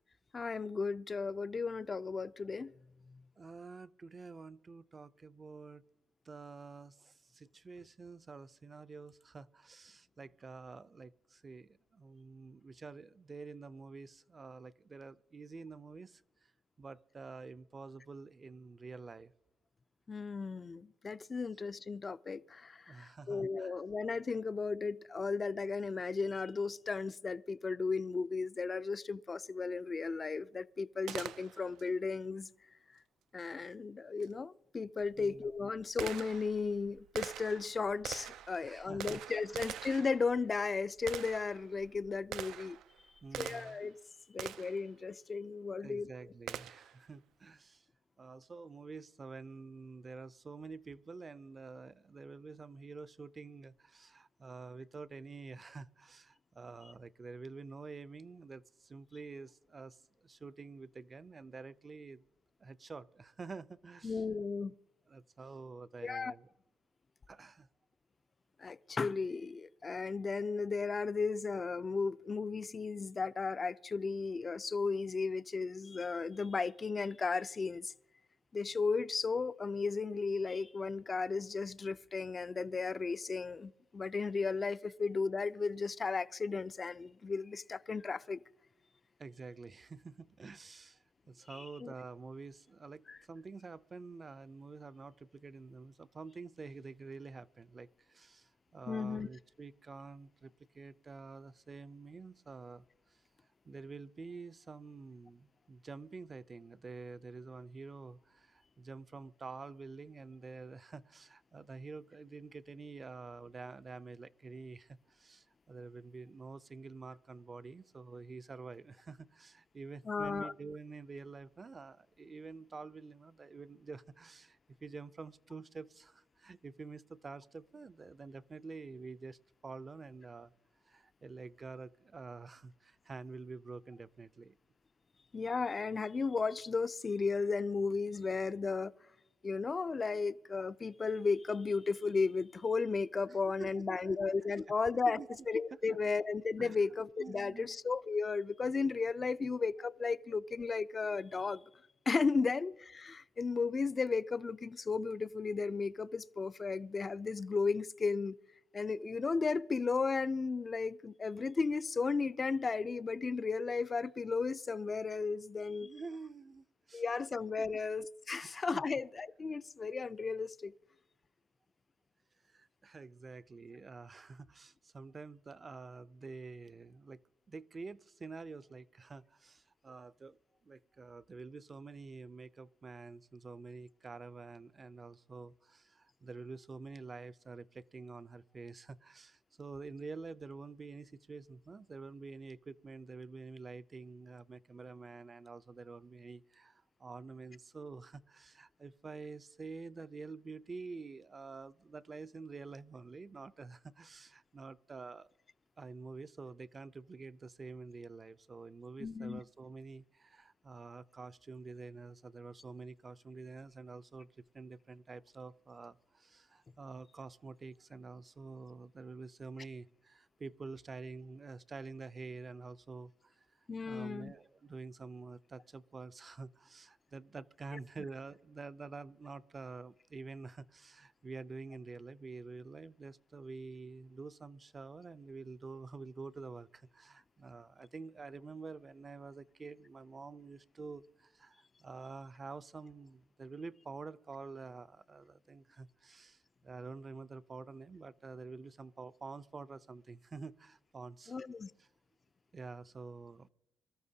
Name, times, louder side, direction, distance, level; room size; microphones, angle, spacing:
voice 1, 0.3-2.7 20.1-32.5 33.3-42.8 43.4-44.0 44.3-46.1 64.0-64.7 66.0-66.3 68.6-77.9 78.5-88.4 91.5-91.9 93.1-93.2 98.9-99.3 120.1-120.5 135.3-138.9 139.4-151.6 152.1-158.4 158.7-165.9 166.9-170.7 209.0-209.4 223.7-224.3 251.3-251.7, left 4 dB, 35° left, 0.4 m, -35 dB
voice 2, 3.4-5.8 6.3-16.2 16.8-19.3 22.9-23.8 35.2-35.5 38.6-39.2 39.5-39.6 43.2-43.8 45.8-47.9 48.2-62.2 62.6-64.2 65.1-66.5 67.3-67.7 89.2-91.0 91.3-102.8 103.1-103.2 103.6-130.5 130.8-134.5 143.6-144.2 145.1-145.3 145.9-146.0 146.6-146.8 147.2-147.8 149.2-149.5 165.8-167.0 168.3-168.4 168.7-168.8 170.2-170.3 172.5-177.2 177.5-180.4 180.6-205.3 205.8-214.3 214.5-223.5 223.8-251.4 251.8-251.9 252.5-253.5, right 4 dB, 35° right, 0.5 m, -48 dB
Gunshot gunfire, 31.1-31.9 34.2-34.3 35.0-43.9 44.4-44.9 46.5-47.0, right 10 dB, 80° right, 0.4 m, -45 dB
25.0 x 13.5 x 2.8 m
cardioid pair, 90°, 0 cm